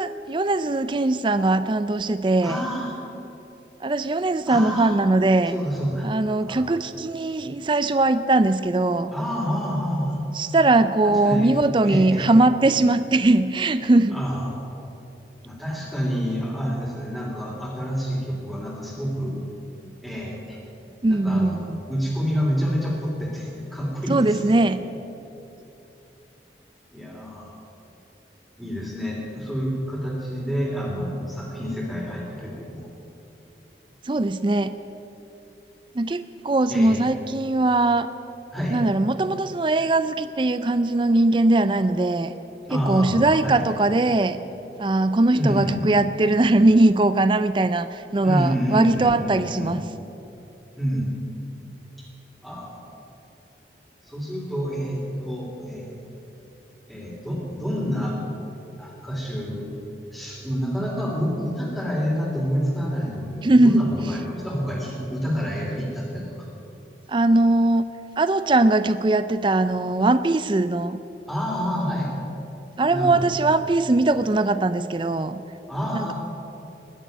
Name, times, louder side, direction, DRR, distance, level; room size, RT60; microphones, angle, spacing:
voice 1, 0.0-2.6 3.8-5.5 6.0-9.1 10.3-14.2 21.0-21.8 24.1-24.8 34.0-34.7 35.9-38.1 38.7-42.3 42.7-44.4 44.8-49.8 63.4-63.9 67.1-67.8 68.2-71.0 72.8-75.4 75.9-76.1, right 2 dB, 30° right, 12 dB, 0.4 m, -20 dB
voice 2, 2.4-3.0 4.5-5.0 5.5-6.1 6.4-6.7 9.1-10.3 11.0-11.5 11.8-12.3 14.1-14.5 15.4-19.3 20.0-20.6 21.1-21.6 21.9-24.5 26.9-27.6 28.6-32.8 36.7-37.1 38.5-38.8 42.7-43.6 45.3-45.9 48.2-49.7 50.7-51.1 52.4-52.7 54.0-55.9 56.9-58.2 58.8-59.7 60.1-66.4 71.3-72.1 72.9-73.2 75.7-76.1, equal, ahead, -3 dB, 3.1 m, -28 dB
20.0 x 7.6 x 9.4 m, 2.9 s
head